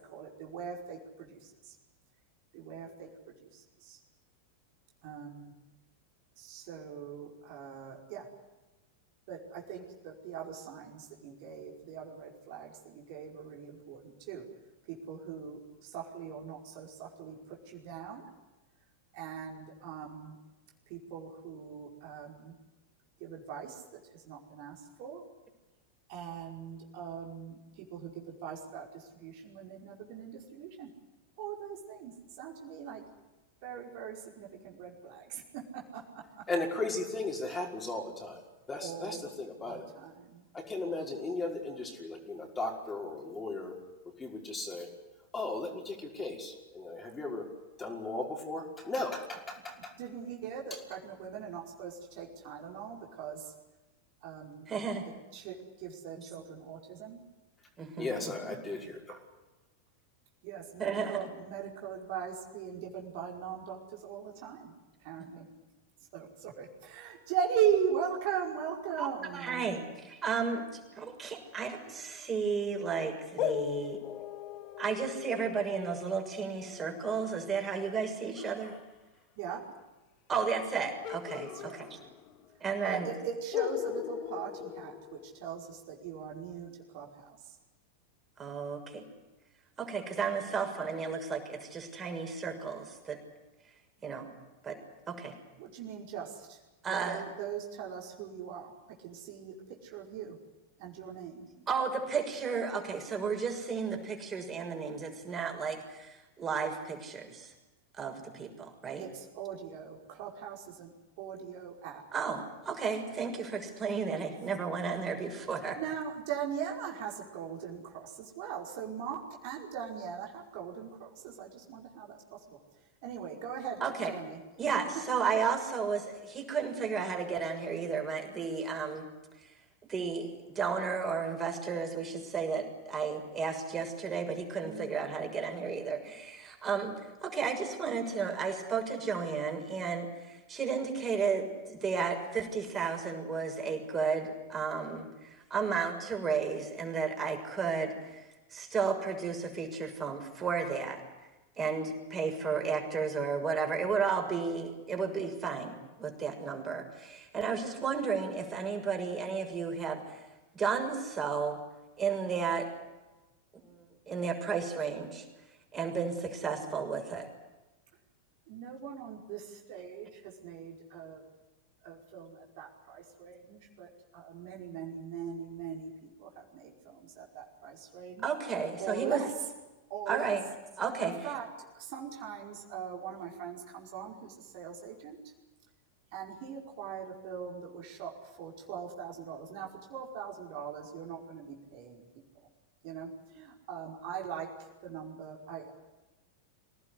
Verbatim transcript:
call it beware fake producers. Beware fake producers. Um, so, uh, yeah. But I think that the other signs that you gave, the other red flags that you gave are really important too. People who subtly or not so subtly put you down, and um, people who um, give advice that has not been asked for, and um, people who give advice about distribution when they've never been in distribution. All of those things sound to me like very, very significant red flags. And the crazy thing is that happens all the time. That's, that's the thing about it. I can't imagine any other industry, like being a doctor or a lawyer, where people would just say, oh, let me take your case. You know, have you ever done law before? No. Didn't you hear that pregnant women are not supposed to take Tylenol because um, it gives their children autism? Yes, I, I did hear that. Yes, medical, medical advice being given by non-doctors all the time, apparently. So, sorry. Jenny, welcome, welcome. Hi. Um, I don't see like the, I just see everybody in those little teeny circles. Is that how you guys see each other? Yeah. Oh, that's it. Okay, okay. And then... And it, it shows a little party hat, which tells us that you are new to Clubhouse. Okay. Okay, because on the cell phone, I mean, it looks like it's just tiny circles that, you know, but okay. What do you mean just? Uh, those tell us who you are. I can see a picture of you and your name. Oh, the picture. Okay, so we're just seeing the pictures and the names. It's not like live pictures of the people, right? It's audio. Clubhouse is an audio app. Oh, okay. Thank you for explaining that. I never went on there before. Now, Daniela has a golden cross as well. So Mark and Daniela have golden crosses. I just wonder how that's possible. Anyway, go ahead. Okay. Yeah, so I also was, he couldn't figure out how to get on here either, but the, um, the donor or investor, as we should say, that I asked yesterday, but he couldn't figure out how to get on here either. Um, okay, I just wanted to know, I spoke to Joanne, and she'd indicated that fifty thousand was a good um, amount to raise, and that I could still produce a feature film for that and pay for actors or whatever. It would all be, it would be fine with that number. And I was just wondering if anybody, any of you have done so in that, in that price range and been successful with it. No one on this stage has made a, a film at that price range, but uh, many, many, many, many people have made films at that price range. Okay, so he was... All right, okay. In fact, sometimes uh, one of my friends comes on who's a sales agent, and he acquired a film that was shot for twelve thousand dollars. Now, for twelve thousand dollars, you're not going to be paying people, you know? Um, I like the number, I,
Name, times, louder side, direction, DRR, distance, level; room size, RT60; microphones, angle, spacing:
voice 1, 0.0-1.7 2.5-4.0 5.0-5.5 6.4-8.3 9.3-14.4 14.9-18.3 19.1-20.4 20.9-22.5 23.2-25.2 26.1-30.9 31.4-33.0 33.6-36.4 38.8-39.3 39.6-40.5 40.8-41.1 50.0-53.5 54.2-54.7 55.3-57.2 59.1-59.2 60.4-64.7 65.0-65.4 66.1-69.6 79.3-79.6 81.5-81.8 82.8-87.6 95.6-96.6 96.9-100.4 100.8-101.5 109.0-112.0 115.7-122.6 123.0-124.4 134.6-135.1 168.5-171.2 171.8-178.2 178.8-179.3 179.9-180.3 181.0-185.2 186.1-192.1 192.3-192.5 192.8-195.7, right 8 dB, 45° right, 0 dB, 5.2 m, -40 dB
voice 2, 36.5-38.4 38.7-39.9 40.5-43.8 44.2-44.9 45.3-47.5 47.8-49.9 58.0-59.2, left 2 dB, 15° left, 1 dB, 5.5 m, -36 dB
voice 3, 54.7-55.0 57.8-58.5 60.8-61.3 65.4-65.5 69.0-69.1 69.3-70.7 70.9-74.0 74.8-78.7 80.3-82.0 82.6-83.1 88.4-89.0 89.8-93.2 94.0-94.3 94.6-94.8 95.1-95.3 96.8-97.2 101.7-107.5 108.0-109.1 112.1-115.8 123.8-124.1 124.6-129.1 129.9-136.9 137.2-148.2 148.5-151.0 151.6-160.0 160.5-161.6 162.0-162.7 163.7-165.2 165.7-167.3 178.2-179.2 180.1-180.4 180.8-181.1, right 5 dB, 20° right, 3 dB, 6.5 m, -33 dB
sound 1, 73.4-78.8 81.0-82.5 82.8-82.9 83.5-85.7, left 12 dB, 35° left, 2.2 m, -39 dB
26.5 x 18.5 x 9.9 m, 1.1 s
figure-of-eight pair, 90°, 0 cm